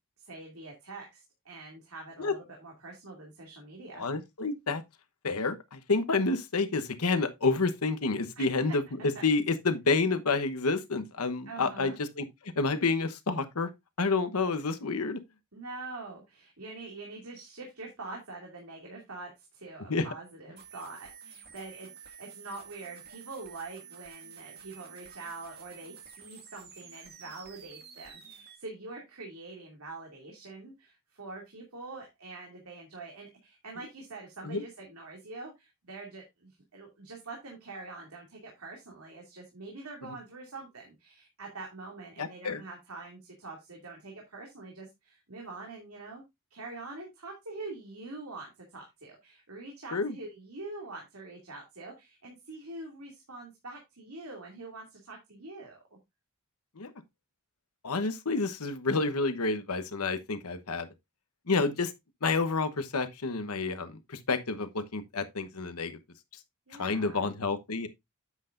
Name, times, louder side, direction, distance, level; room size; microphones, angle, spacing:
voice 1, 0.2-4.0 8.4-8.6 9.1-9.2 11.5-12.0 15.5-46.2 46.5-55.8 66.7-67.3, right 3 dB, 75° right, 2.6 m, -45 dB
voice 2, 3.9-4.8 5.2-13.7 14.0-15.2 19.9-20.1 34.4-34.6 42.2-42.6 49.9-50.1 56.8-56.9 57.8-60.9 61.5-61.9 62.2-66.0 66.7-67.9, left 3 dB, 85° left, 1.1 m, -29 dB
sound 1, 20.6-28.6, right 7 dB, 45° right, 2.0 m, -50 dB
9.5 x 7.9 x 2.5 m
head